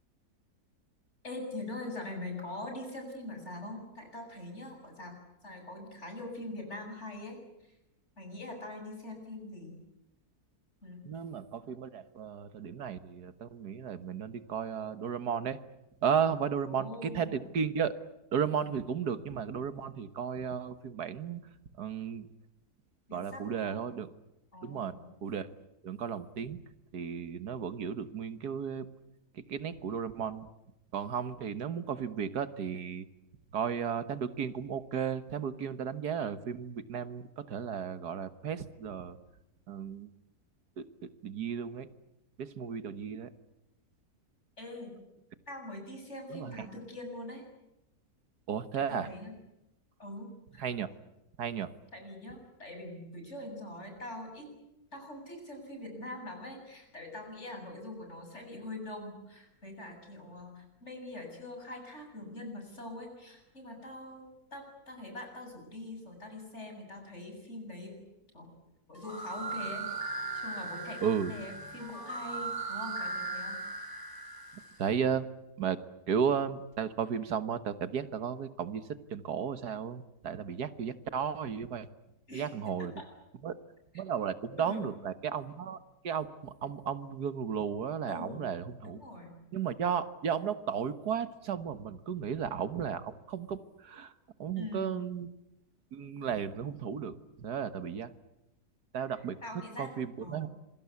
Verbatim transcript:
Ê Tiến ơi, dạo này mày có đi xem phim ở rạp không? Tại tao thấy nhá, ở rạp dạo này có khá nhiều phim Việt Nam hay ấy. Mày nghĩ là tao nên đi xem phim gì? Ừ. Nếu mà coi phim ở rạp ờ, thời điểm này thì tôi nghĩ là mình nên đi coi ờ, Doraemon đấy. Ờ không phải Doraemon, cái Thám Tử Kiên chứ. Doraemon thì cũng được nhưng mà cái Doraemon thì coi ờ, phiên bản ừm, gọi Việt là phụ sắp đề hả? thôi được. Ồ. Đúng rồi, phụ đề, đừng có lồng tiếng thì nó vẫn giữ được nguyên cái cái cái nét của Doraemon. Còn không thì nếu muốn coi phim Việt á thì coi uh, Thám Tử Kiên cũng ok. Thám Tử Kiên người ta đánh giá là phim Việt Nam có thể là gọi là best the, um, the, the, the year luôn ấy, best movie the year đấy, Ê, tao mới đi xem rất phim là Thám hay. Tử Kiên luôn đấy. Ủa thế Tao thấy, à? ừ, Hay nhờ, hay nhờ. tại vì nhá, tại vì từ trước đến giờ ấy, tao ít, tao không thích xem phim Việt Nam lắm ấy. Tại vì tao nghĩ là nội dung của nó sẽ bị hơi nông, với cả kiểu uh, maybe là chưa khai thác được nhân vật sâu ấy. Nhưng mà tao, tao, tao thấy bạn tao rủ đi rồi tao đi xem thì tao thấy phim đấy ồ, nội dung khá ok ấy. Chung là bối cảnh cũng Ừ, đẹp, phim cũng hay, đúng không? Mày thấy thế không? tại ờ, mà kiểu ờ, tao coi phim xong á tao cảm giác tao có cái cọng dây xích trên cổ hay sao á. Tại tao bị dắt như dắt chó gì đó mày, cái dắt thằng hồi mới mới đầu là cũng đoán được là cái ông đó, cái ông ông ông gương lù lù đó là ổng là hung Ồ, thủ, đúng rồi. nhưng mà do do ông đó tội quá xong rồi mình cứ nghĩ là ổng là ổng không có, ổng Ừ, không có là hung thủ được, thế là tao bị dắt. Tao đặc biệt tao thích bị coi dắt. phim của Ồ. nó.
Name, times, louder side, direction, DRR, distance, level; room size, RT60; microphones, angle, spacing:
voice 1, 1.2-5.2 5.4-7.4 8.2-9.8 10.8-11.1 16.6-17.5 23.1-23.9 24.5-25.0 44.6-45.0 45.5-47.4 48.7-49.3 50.0-50.7 51.9-54.5 54.9-68.0 68.3-68.5 68.9-73.6 82.3-82.5 83.0-83.1 84.5-84.9 88.1-88.5 88.8-89.4 94.6-95.0 99.4-99.9 100.2-100.5, left 1 dB, 45° left, 3 dB, 7.8 m, -43 dB
voice 2, 11.1-15.6 16.0-17.9 18.3-21.5 21.8-22.3 23.1-24.1 24.6-24.9 25.2-25.5 25.8-26.6 26.9-28.9 29.3-30.5 30.9-33.1 33.5-39.2 39.7-40.1 40.8-41.9 42.4-43.3 46.3-46.7 48.5-49.1 50.6-50.9 51.4-51.7 71.0-71.3 74.8-75.3 75.6-75.8 76.1-81.9 82.3-82.9 83.4-83.5 83.9-85.8 86.0-89.0 89.5-94.1 94.4-95.3 95.9-98.1 98.9-99.4 99.8-100.5, right 7 dB, 85° right, 12 dB, 1.9 m, -34 dB
sound 1, 69.0-74.8, right 3 dB, 15° right, 3.4 m, -38 dB
27.0 x 23.0 x 8.4 m, 0.90 s
omnidirectional pair, 1.7 m